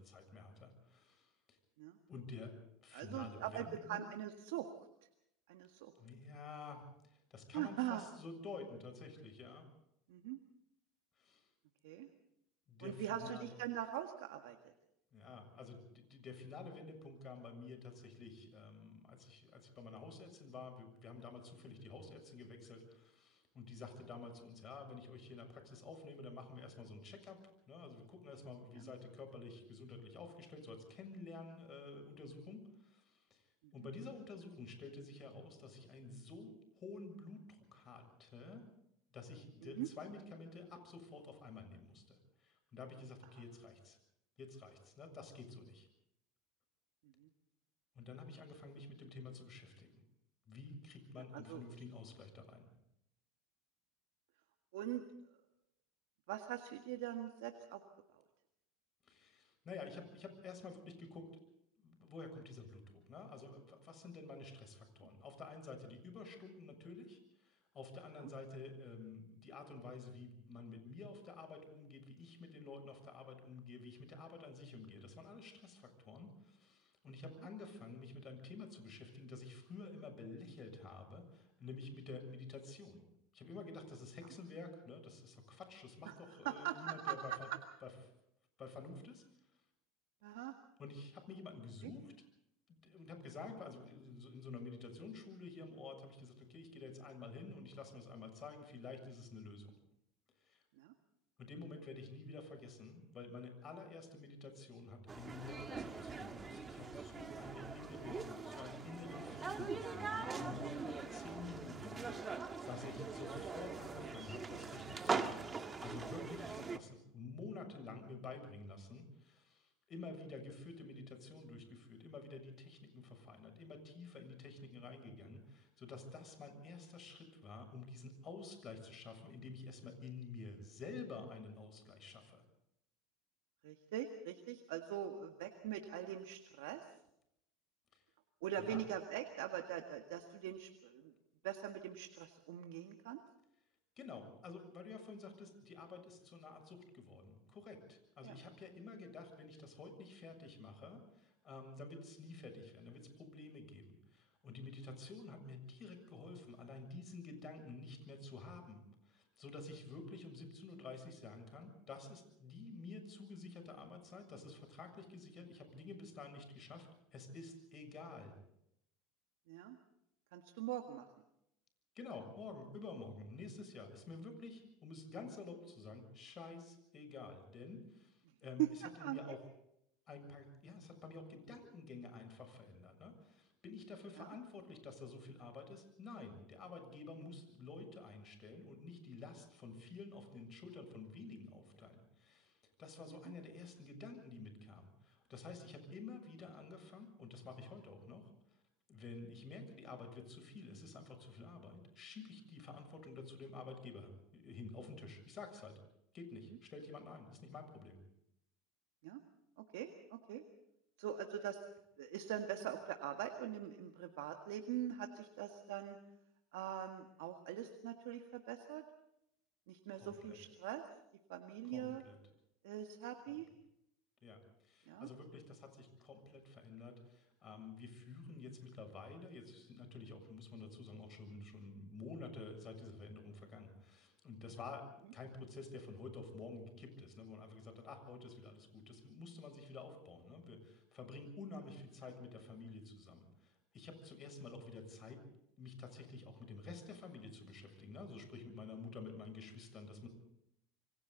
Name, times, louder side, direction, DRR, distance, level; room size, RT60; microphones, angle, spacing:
voice 1, 0.0-1.6 2.1-2.5 2.8-4.1 6.0-9.7 11.2-11.5 12.7-13.5 15.1-27.4 27.7-33.5 33.7-38.6 39.1-44.0 44.4-45.9 48.0-49.9 50.5-52.7 59.0-61.3 61.8-83.0 83.3-87.5 87.8-87.9 88.6-89.2 90.8-92.1 92.7-99.7 100.4-100.6 101.4-115.5 115.8-132.4 137.9-138.0 138.6-138.8 144.0-168.3 172.0-179.4 180.1-198.6 198.9-205.8 206.1-208.0 219.9-220.4 221.6-222.2 223.3-223.4 224.2-234.9 235.1-245.2 245.6-250.1, left 3 dB, 35° left, 5 dB, 7.0 m, -51 dB
voice 2, 2.9-4.7 5.5-5.9 7.5-8.0 10.1-10.4 11.8-12.1 12.8-14.6 28.8-28.9 39.6-39.9 47.2-47.3 51.3-51.6 54.7-55.0 56.3-57.8 86.1-86.2 86.5-87.4 90.2-90.5 91.8-91.9 100.8-100.9 133.6-136.8 138.4-141.1 141.4-143.2 148.2-148.3 169.5-169.8 170.3-171.1 178.6-178.7 179.0-179.4 184.2-184.3 193.1-193.3 209.0-209.2 209.6-210.4 211.0-211.6 212.0-216.0 216.5-218.8 219.7-220.8 221.3-222.0 222.6-223.5 224.9-225.1, right 12 dB, 85° right, 5 dB, 1.8 m, -42 dB
sound 1, 105.1-116.8, right 5 dB, 20° right, 1.6 m, -43 dB
28.0 x 24.0 x 4.1 m, 0.76 s
supercardioid pair, 130°, 0 cm